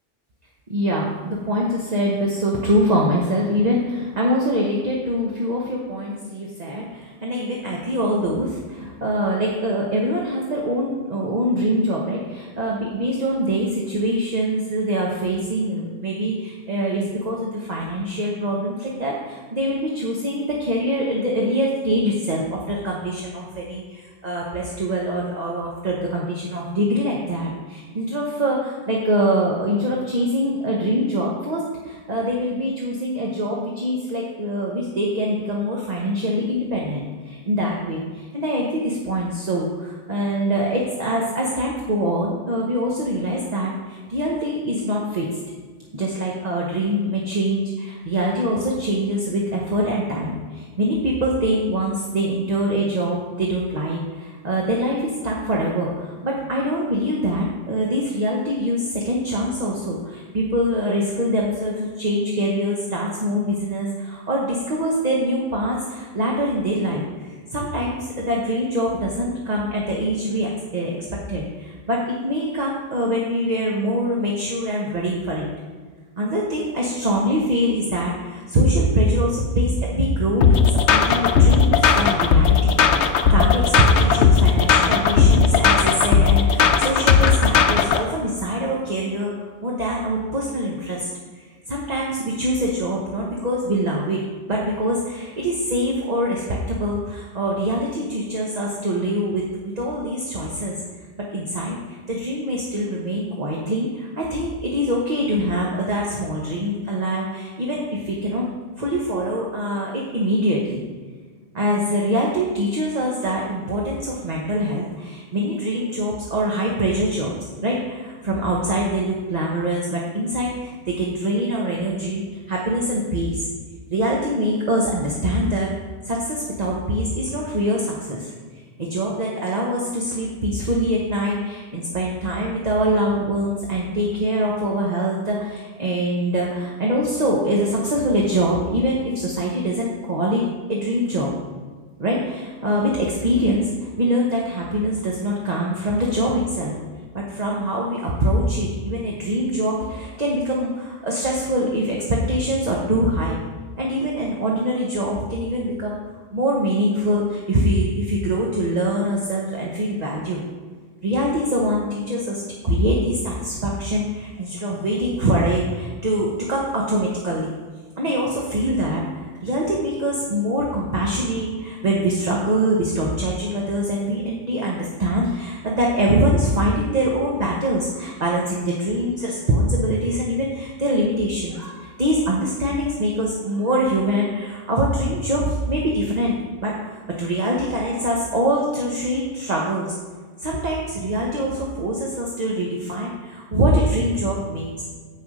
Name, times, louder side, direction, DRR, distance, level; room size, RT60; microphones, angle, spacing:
voice 1, 0.7-45.3 45.9-70.9 71.3-75.5 76.2-82.8 83.3-91.1 91.7-100.7 101.3-108.5 108.8-110.8 111.5-117.3 117.6-123.4 123.9-125.8 126.0-128.3 128.8-140.4 140.7-141.3 142.0-146.8 147.1-153.4 153.8-156.0 156.3-160.4 161.0-167.5 168.0-186.4 186.6-189.9 190.4-194.8, equal, 40° right, -3 dB, 1.1 m, -23 dB
sound 1, 80.4-88.0, left 6 dB, 75° left, 0.9 m, -16 dB
7.7 x 6.9 x 4.9 m, 1.5 s
omnidirectional pair, 1.2 m